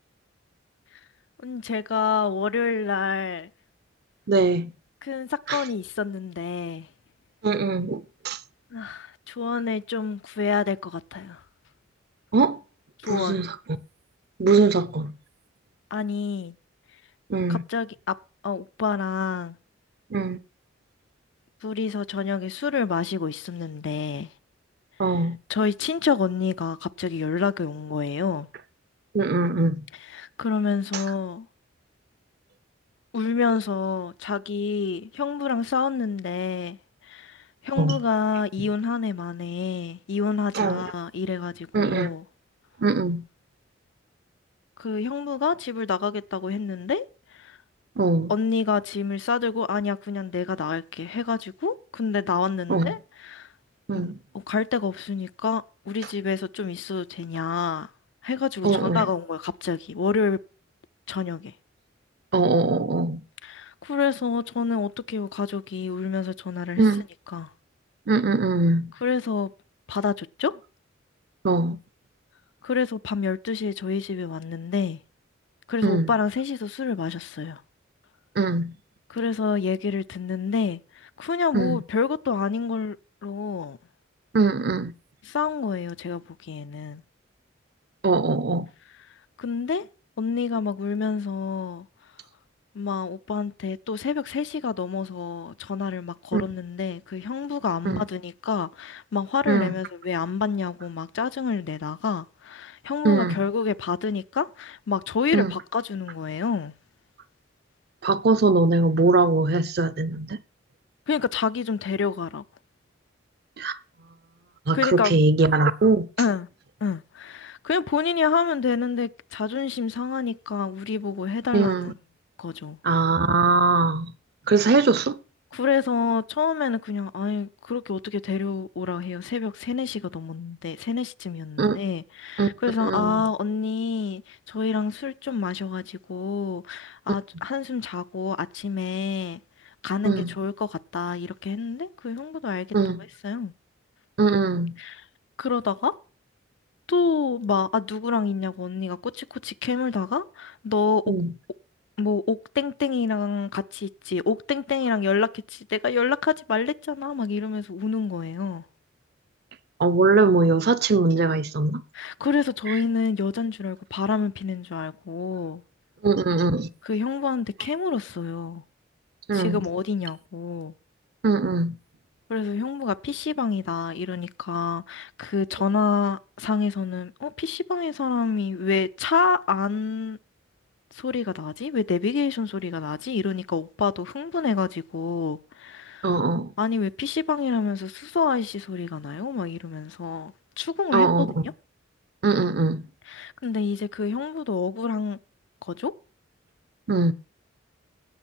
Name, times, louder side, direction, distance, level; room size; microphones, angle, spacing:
voice 1, 1.4-3.5 5.0-6.9 8.7-11.4 13.0-13.4 15.9-16.5 17.5-18.1 18.4-19.6 21.6-24.3 25.5-28.5 30.1-31.5 33.1-36.8 37.1-37.3 37.6-42.2 44.8-47.1 47.5-47.6 48.3-53.0 53.2-53.5 53.9-54.0 54.3-57.9 58.2-60.4 61.1-61.5 63.4-66.8 67.3-67.5 69.0-69.5 69.9-70.6 72.6-75.0 75.7-77.6 79.1-80.8 81.2-83.0 83.2-83.8 85.3-87.0 89.4-89.9 90.2-91.9 92.7-106.7 111.1-112.4 114.7-115.2 116.2-116.5 116.8-121.9 122.4-122.8 125.5-139.4 139.8-142.7 143.2-143.5 144.8-145.0 145.4-145.9 146.9-151.0 152.0-158.6 161.9-165.6 166.8-168.6 169.3-170.7 172.3-180.2 180.9-186.1 186.6-191.1 193.1-195.2 195.7-195.9, left 6 dB, 70° left, 0.4 m, -27 dB
voice 2, 4.3-4.7 5.5-5.6 7.4-8.4 12.3-12.6 13.0-13.8 14.4-15.1 17.3-17.6 20.1-20.4 25.0-25.4 29.1-29.8 37.8-38.0 40.5-40.8 41.7-42.1 42.8-43.2 48.0-48.3 52.7-52.9 53.9-54.1 58.6-59.1 62.3-63.2 66.8-67.0 68.1-68.9 71.4-71.8 75.8-76.1 78.4-78.7 81.5-81.8 84.3-84.9 88.0-88.7 96.3-96.4 97.8-98.0 99.5-99.7 103.0-103.4 105.3-105.5 108.0-110.4 113.6-113.8 114.7-116.1 121.5-121.9 122.8-124.1 124.5-125.2 131.6-131.8 132.4-132.5 132.8-133.2 140.0-140.3 142.7-143.0 144.2-144.7 151.1-151.3 159.8-161.8 162.7-162.8 166.0-166.7 169.3-169.6 171.2-171.7 186.0-186.5 190.9-191.3 192.2-192.8 196.9-197.1, right 3 dB, 55° right, 0.6 m, -21 dB
17.0 x 6.4 x 4.3 m
head